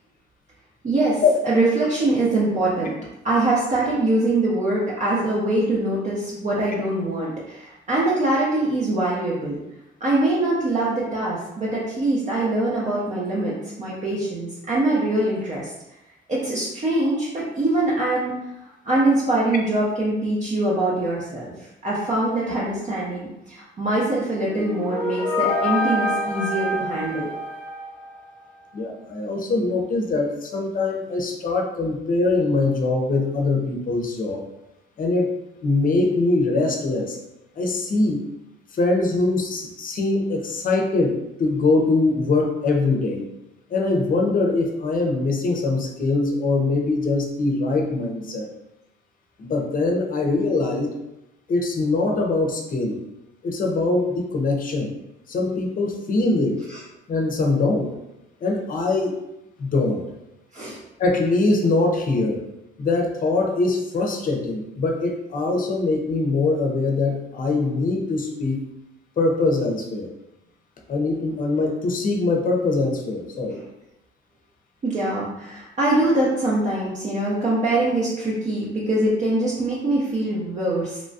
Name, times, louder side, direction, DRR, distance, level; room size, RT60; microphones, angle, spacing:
voice 1, 0.8-3.0 3.2-9.6 10.0-15.7 16.3-18.4 18.6-27.3 56.7-56.8 60.5-60.8 74.8-81.0, right 2 dB, 40° right, -6 dB, 0.7 m, -23 dB
sound 1, 24.5-28.4, left 1 dB, 5° left, 0.7 m, -26 dB
voice 2, 28.7-34.4 35.0-35.3 35.6-37.2 37.6-38.2 38.7-43.2 43.7-48.5 49.4-50.9 51.5-53.0 53.4-54.9 55.3-56.6 57.1-57.9 58.4-59.2 59.6-60.0 61.0-62.4 62.8-68.7 69.2-70.1 70.9-73.6, left 3 dB, 45° left, 2 dB, 0.6 m, -22 dB
3.0 x 2.2 x 2.6 m, 0.91 s
cardioid pair, 90°, 20 cm